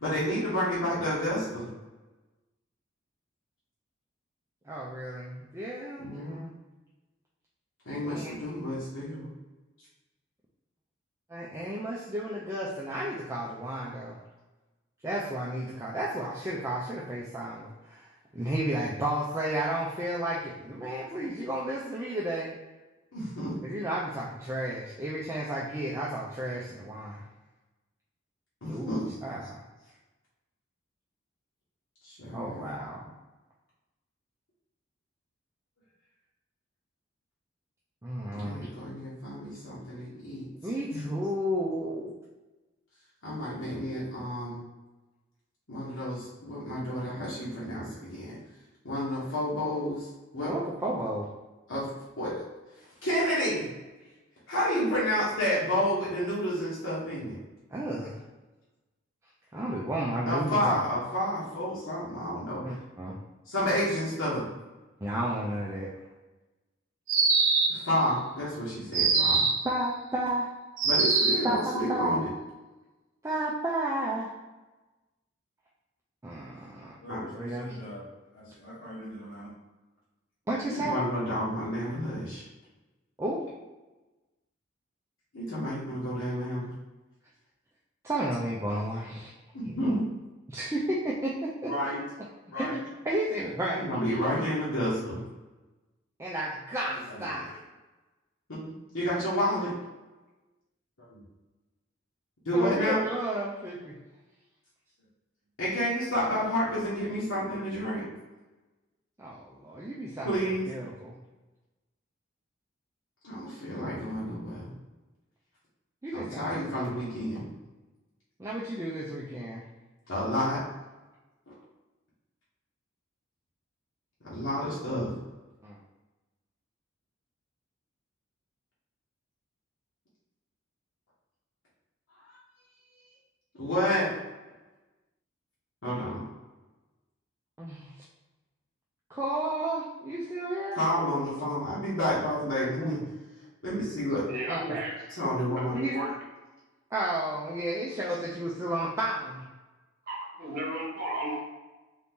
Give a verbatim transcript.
But they need to bring it back to Augusta. Oh, really? Yeah. Yeah. Ain't much to do, but still. Ain't much to do in Augusta. And I need to call DeWando. That's what I need to call. That's what I should have called. I should have FaceTimed him. And he'd be like, Boss Lady, I don't feel like it. Man, please, you gonna listen to me today. Because you know I be talking trash. Every chance I get, I talk trash to DeWando. Ooh, child. Oh, wow. Mm. I'm going to find me something to eat. Me too. I might make me an, um, one of those, what my daughter, how she pronounce it again? One of the faux bowls. What? What the faux bowl? Of what? Kennedy! How do you pronounce that bowl with the noodles and stuff in it? Oh. I don't know what my noodles. A five, a five, four, something, I don't know. Uh-huh. Some Asian stuff. Yeah, I don't want none of that. Five, that's what she said, five. Five, five. But it's still, five, stick five. On it. Five, five. What you say? You want to go down my damn hush. Oh. You talking about you want to go down there? Tell me I ain't going on. Right, right. Anything right. I'll be right here in Augusta. And I got to stop. You got your wallet? Do it now. And can you stop by Parker's and give me something to drink? Oh, Lord, you be sounding please. Terrible. I don't feel like going nowhere. You I'm tired from the weekend. Now what you do this weekend? A lot. A lot of stuff. Hmm. What? Hold on. Call? You still here? Call on the phone. I'll be back off later. Let me, let me see what. Yeah. Okay. Tony, what I'm doing. Oh, yeah, it shows that you were still on the phone. Never on the phone.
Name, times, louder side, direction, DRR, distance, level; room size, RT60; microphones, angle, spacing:
voice 1, 0.0-1.7 6.0-6.5 7.9-9.3 23.1-23.6 28.6-29.1 32.0-32.7 38.3-40.5 40.9-41.1 43.2-44.6 45.7-48.4 48.8-50.1 50.3-50.5 51.7-51.9 52.2-52.3 53.0-53.7 54.5-57.4 60.3-62.6 63.5-64.4 67.7-69.5 70.8-72.3 77.0-78.0 78.3-79.5 80.6-82.5 85.3-86.7 89.5-90.0 91.7-92.0 92.5-92.8 93.7-95.2 98.5-99.7 101.1-101.2 102.4-103.0 105.6-108.0 110.2-110.7 113.2-114.7 116.1-117.5 120.1-120.6 121.5-121.6 124.2-125.1 133.6-134.1 135.8-136.2 140.7-143.0 143.6-144.2 145.1-145.7, equal, 85° left, -9 dB, 1.2 m, -30 dB
voice 2, 4.7-6.5 8.0-8.3 11.3-14.2 15.0-22.5 23.6-27.2 28.6-29.6 32.3-33.0 38.0-38.6 40.6-42.1 50.5-51.3 57.7-58.2 59.5-60.8 62.6-63.2 65.0-65.9 69.6-70.5 71.4-72.2 73.2-74.3 76.2-77.0 77.3-77.9 80.5-81.0 83.2-83.4 88.0-89.3 89.6-89.9 90.5-91.9 92.5-94.2 96.2-97.6 102.5-104.0 109.2-110.4 110.7-111.2 116.0-116.7 118.4-119.6 125.6-125.8 137.6-137.9 139.1-140.8 142.8-143.0 144.5-144.8 145.7-146.0 146.9-149.4, right 1 dB, 15° right, -5 dB, 0.5 m, -32 dB
sound 1, 67.1-67.9 68.9-69.7 70.8-71.5, right 4 dB, 70° right, 0.7 m, -23 dB
voice 3, 144.3-144.9 145.6-146.1 150.1-151.4, right 1 dB, 50° right, -1 dB, 1.1 m, -34 dB
4.0 x 2.8 x 3.6 m, 1.1 s
head